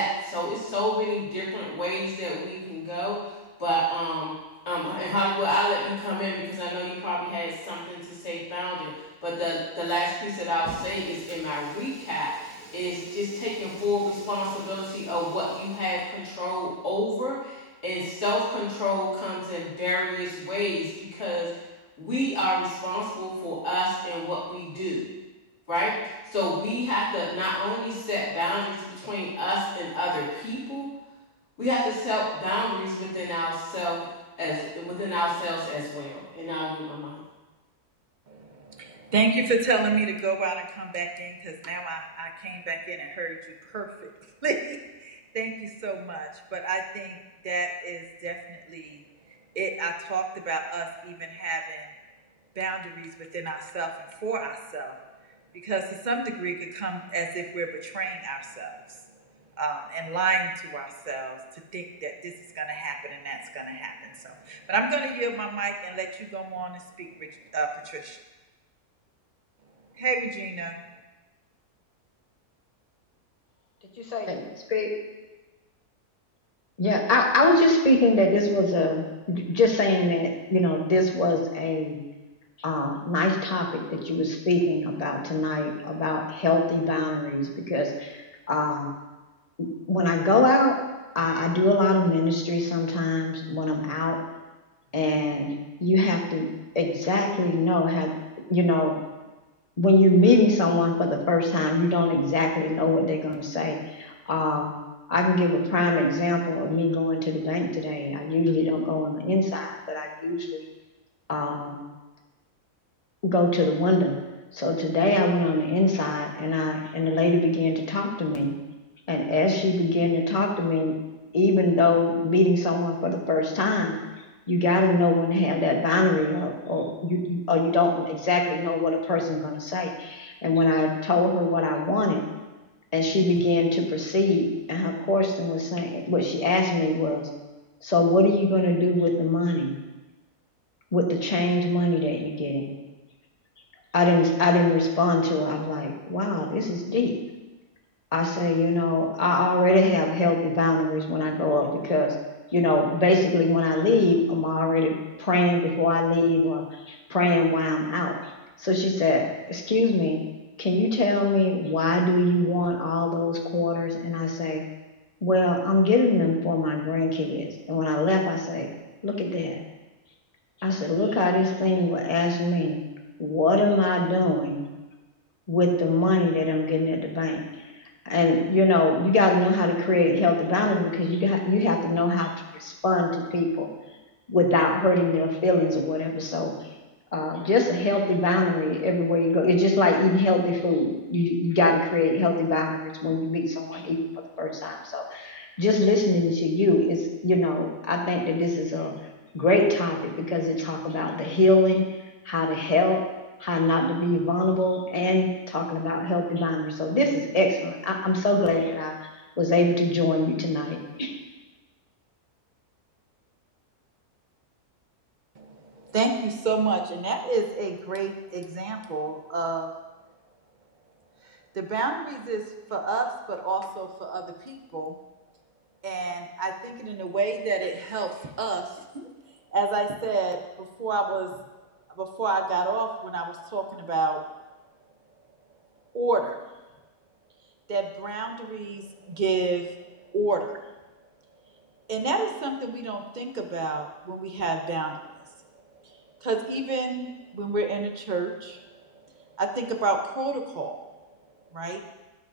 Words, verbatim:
So it's so many different ways that we can go. But um, um, and Hollywood, I'll let you come in because I know you probably had something to say, Founder. But the, the last piece that I'll say is in my recap is just taking full responsibility of what you have control over. And self-control comes in various ways because we are responsible for us and what we do, right? So we have to not only set boundaries between us and other people, we have to set boundaries within ourselves as within ourselves as well. And I'll do my mind. Thank you for telling me to go out and come back in because now I, I came back in and heard you perfectly. Thank you so much. But I think that is definitely it. I talked about us even having boundaries within ourselves and for ourselves because to some degree it could come as if we're betraying ourselves um, and lying to ourselves to think that this is going to happen and that's going to happen. So, but I'm going to yield my mic and let you go on and speak, uh, Patricia. Hey, Regina. Did you say that? Speak? Yeah, I, I was just speaking that this was a, just saying that, you know, this was a uh, nice topic that you were speaking about tonight, about healthy boundaries, because um, when I go out, I, I do a lot of ministry sometimes when I'm out, and you have to exactly know how, you know, when you're meeting someone for the first time, you don't exactly know what they're going to say. Uh, I can give a prime example of me going to the bank today. I usually don't go on the inside, but I usually um, go to the window. So today I went on the inside, and I and the lady began to talk to me. And as she began to talk to me, even though meeting someone for the first time, you got to know when to have that boundary up, or you or you don't exactly know what a person's going to say. And when I told her what I wanted, and she began to proceed, and her question was saying, what she asked me was, so what are you going to do with the money, with the change money that you're getting? I didn't, I didn't respond to her. I'm like, wow, this is deep. I say, you know, I already have healthy boundaries when I go up because, you know, basically when I leave, I'm already praying before I leave or praying while I'm out. So she said, excuse me, can you tell me why do you want all those quarters? And I say, well, I'm getting them for my grandkids. And when I left, I say, look at that. I said, look how this thing will ask me, what am I doing with the money that I'm getting at the bank? And, you know, you got to know how to create healthy boundaries because you got, you have to know how to respond to people without hurting their feelings or whatever. So uh, just a healthy boundary everywhere you go. It's just like eating healthy food. You, you got to create healthy boundaries when you meet someone even for the first time. So just listening to you is, you know, I think that this is a great topic because it talks about the healing, how to help, how not to be vulnerable, and talking about healthy boundaries. So this is excellent. I, I'm so glad that I was able to join you tonight. Thank you so much. And that is a great example of the boundaries is for us, but also for other people. And I think in a way that it helps us, as I said before I was Before I got off, when I was talking about order, that boundaries give order. And that is something we don't think about when we have boundaries. Because even when we're in a church, I think about protocol, right?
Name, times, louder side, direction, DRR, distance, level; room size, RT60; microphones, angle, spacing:
voice 1, 0.0-4.3 4.7-21.5 22.0-25.1 25.7-26.0 26.3-30.9 31.6-34.0 34.4-37.2, left 1 dB, 90° left, -8 dB, 3.2 m, -29 dB
Fire, 10.6-16.2, right 1 dB, 70° right, 2.8 m, -46 dB
voice 2, 38.8-43.3 43.7-43.9 44.4-44.8 45.0-47.2 47.4-49.0 49.6-51.8 52.6-53.1 53.3-53.9 54.2-54.9 55.6-58.7 59.6-61.4 61.7-63.9 64.2-67.1 67.5-68.2 70.0-70.8 215.4-215.5 215.9-219.7 221.6-222.4 222.7-224.9 225.8-228.1 228.4-228.6 228.9-229.0 229.5-230.4 230.8-231.3 232.0-234.2 235.9-236.3 237.7-238.8 239.1-239.7 240.1-240.6 241.9-244.9 246.2-248.6 249.4-250.9 251.5-251.8, right 3 dB, 40° right, 4 dB, 0.7 m, -29 dB
voice 3, 74.0-74.9 76.8-82.0 82.6-88.9 89.6-90.8 91.1-94.2 94.9-95.5 95.8-96.5 96.7-98.1 98.5-99.0 99.8-104.7 105.1-110.6 111.3-111.8 113.2-114.2 114.5-118.5 119.1-120.9 121.3-124.0 124.5-132.2 132.9-137.3 137.8-139.8 140.9-142.7 143.9-147.1 148.1-152.2 152.5-158.1 158.6-160.2 160.6-164.6 165.2-168.7 169.0-169.6 170.6-172.8 173.2-174.7 175.5-177.4 178.0-183.7 184.3-186.5 187.1-194.0 194.4-198.9 199.3-201.9 202.2-203.0 203.4-209.1 209.4-211.1, left 2 dB, 30° left, 1 dB, 1.1 m, -23 dB
17.0 x 5.9 x 2.6 m, 1.1 s
omnidirectional pair, 1.6 m